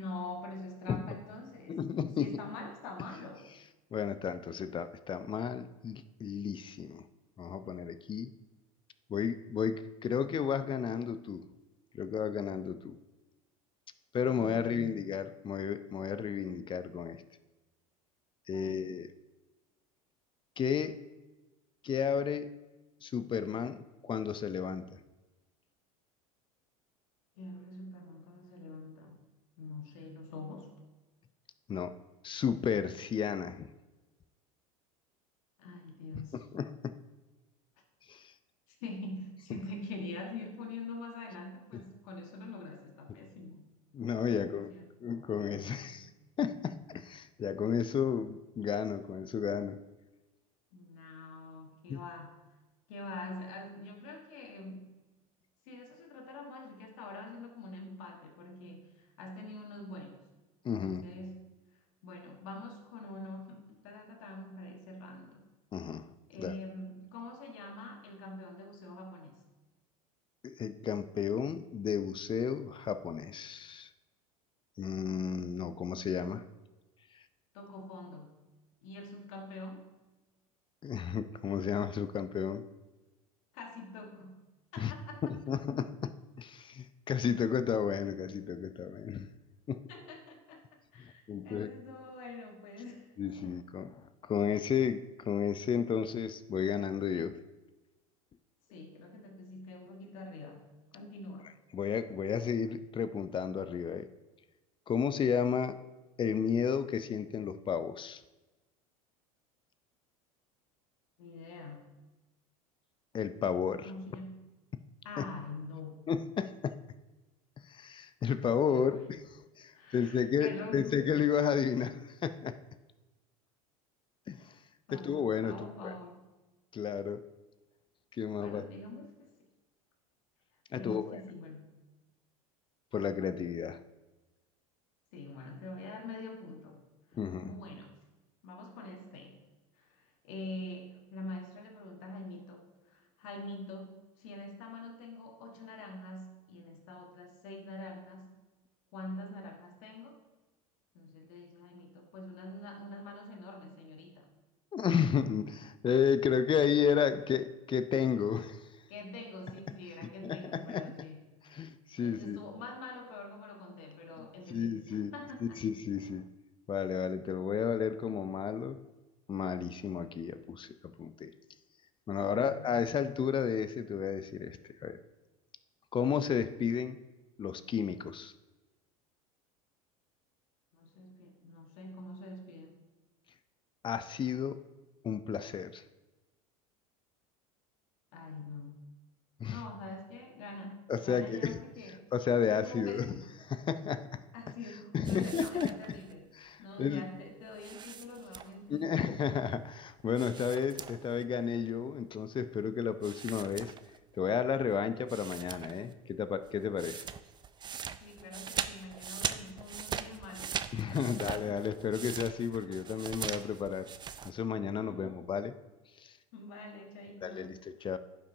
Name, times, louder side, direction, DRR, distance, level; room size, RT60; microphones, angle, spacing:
voice 1, 0.0-1.8 2.2-3.5 14.2-14.9 18.5-18.9 27.4-29.2 29.6-30.7 35.6-36.4 38.7-43.7 44.3-44.9 45.3-46.0 50.7-52.4 52.9-54.9 55.7-60.2 60.8-61.5 62.0-65.5 66.3-69.4 77.5-78.4 78.8-79.9 83.5-84.4 84.7-85.4 89.7-90.6 90.9-93.1 93.4-93.5 98.7-101.5 111.2-111.9 113.8-114.5 115.0-116.1 118.7-119.1 119.7-121.1 124.9-126.2 128.4-129.3 130.7-131.7 135.1-136.8 137.4-137.9 138.4-139.4 139.8-148.4 148.9-150.2 150.9-154.3 158.9-161.4 162.0-165.6 172.2-172.7 180.7-182.8 188.1-188.8 189.5-192.1 192.5-193.3 194.3-198.9 207.8-210.6 214.9-215.2 216.3-217.7, left 2 dB, 65° left, 2 dB, 1.4 m, -45 dB
voice 2, 1.7-2.3 3.9-7.0 7.4-8.3 9.1-11.5 11.9-13.0 14.1-17.2 18.5-19.1 20.6-21.0 21.8-22.5 23.0-25.0 31.7-31.9 32.2-33.7 36.1-36.2 36.5-37.0 38.1-38.2 43.9-44.7 45.0-46.1 46.4-49.8 51.9-52.0 60.6-61.0 65.7-66.1 66.4-66.5 70.4-73.9 74.8-76.4 80.8-82.6 84.8-84.9 85.3-89.3 89.7-89.8 91.3-91.7 93.2-97.4 101.7-104.1 104.9-105.8 106.2-108.2 113.1-113.9 115.2-115.3 116.1-116.8 117.7-119.2 119.6-122.6 124.3-124.4 124.9-125.9 126.7-127.2 128.2-128.6 130.7-131.2 132.9-133.8 137.1-137.5 154.7-158.6 160.2-160.9 161.5-162.4 164.5-165.1 165.4-166.3 166.7-168.8 169.3-171.3 172.1-175.0 175.9-177.0 177.4-178.3 183.8-184.6 185.0-185.8 189.4-189.6 190.9-191.6 192.1-193.2 193.5-194.1 194.9-195.7 196.4-197.0 198.7-203.7 204.2-207.0 210.7-213.9 214.2-215.5 216.0-216.1 217.2-217.5 217.8-218.0, left 7 dB, 25° left, 13 dB, 0.5 m, -32 dB
sound 1, 195.1-196.1 197.6-198.7 200.2-201.2 201.5-201.6 203.0-204.2 204.7-204.8 205.1-205.9 206.2-214.3, right 7 dB, 25° right, 0.5 m, -41 dB
15.5 x 6.1 x 2.7 m, 1.1 s
hypercardioid pair, 80°, 19 cm